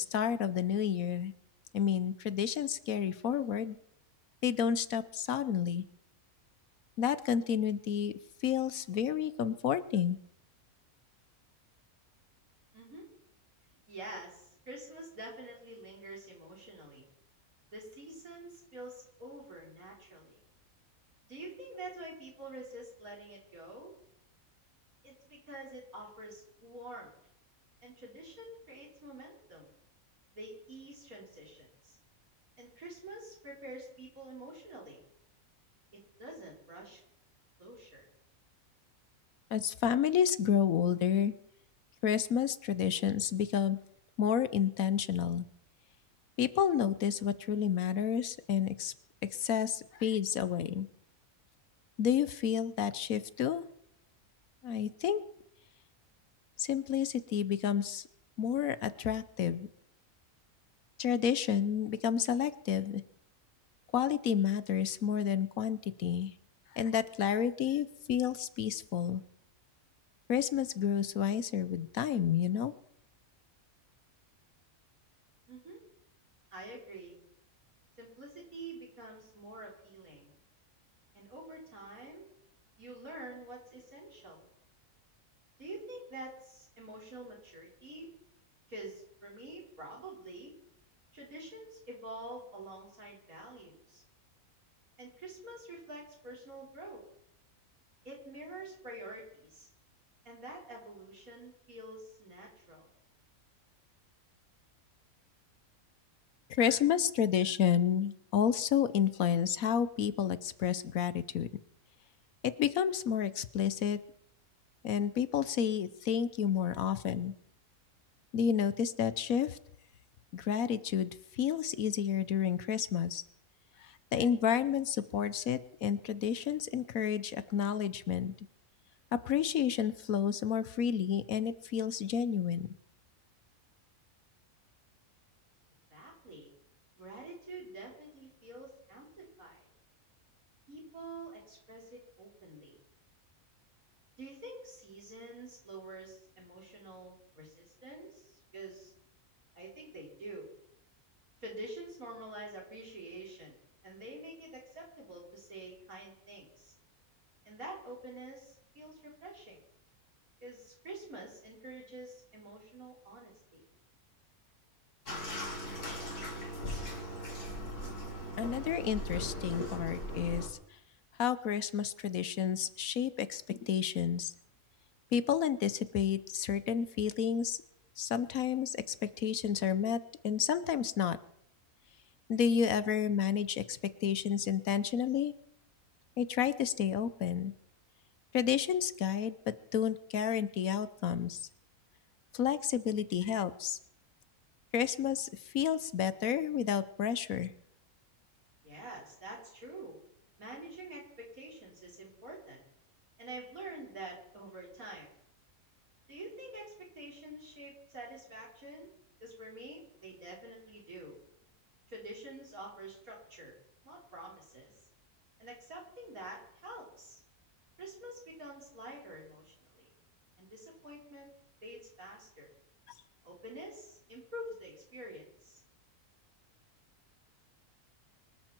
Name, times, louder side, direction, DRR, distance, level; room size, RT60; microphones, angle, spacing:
voice 1, 0.0-1.3 1.7-3.8 4.4-5.8 7.0-8.1 8.4-10.2 39.5-41.3 42.0-43.8 44.2-45.5 46.4-48.9 49.3-50.9 52.0-53.6 54.6-55.2 56.6-58.1 58.4-59.7 61.0-63.0 63.9-66.3 66.7-69.2 70.3-72.7 106.5-111.5 112.4-114.0 114.8-117.3 118.3-119.6 120.3-123.2 123.8-128.3 129.3-132.7 168.4-170.6 171.2-174.3 175.1-177.6 178.0-181.2 182.3-185.3 186.2-187.5 188.3-189.4 189.7-191.5 192.3-193.8 194.7-197.5, left 8 dB, 70° left, 14 dB, 1.2 m, -30 dB
voice 2, 12.7-13.1 13.9-17.1 17.7-20.4 21.3-23.9 25.0-27.1 27.8-29.7 30.3-32.0 32.6-35.0 35.9-37.0 37.6-38.1 75.5-75.8 76.5-77.2 78.0-80.4 81.1-82.3 82.8-84.4 85.6-88.1 88.7-90.5 91.1-94.0 95.0-97.0 98.0-99.7 100.3-102.9 135.9-136.5 137.0-139.7 140.7-142.8 144.2-148.9 149.6-150.5 151.4-153.6 153.8-156.7 157.4-159.6 160.4-163.6 198.6-200.0 200.4-202.6 203.2-205.1 206.1-208.9 209.2-211.2 211.9-213.6 213.8-214.7 215.4-217.2 217.8-219.9 220.4-221.3 221.6-222.5 223.2-225.6, right 1 dB, 70° right, -2 dB, 5.6 m, -47 dB
Bathtub (filling or washing), 165.1-170.5, equal, 85° left, 4.1 m, -39 dB
24.0 x 13.5 x 4.5 m, 0.74 s
omnidirectional pair, 1.6 m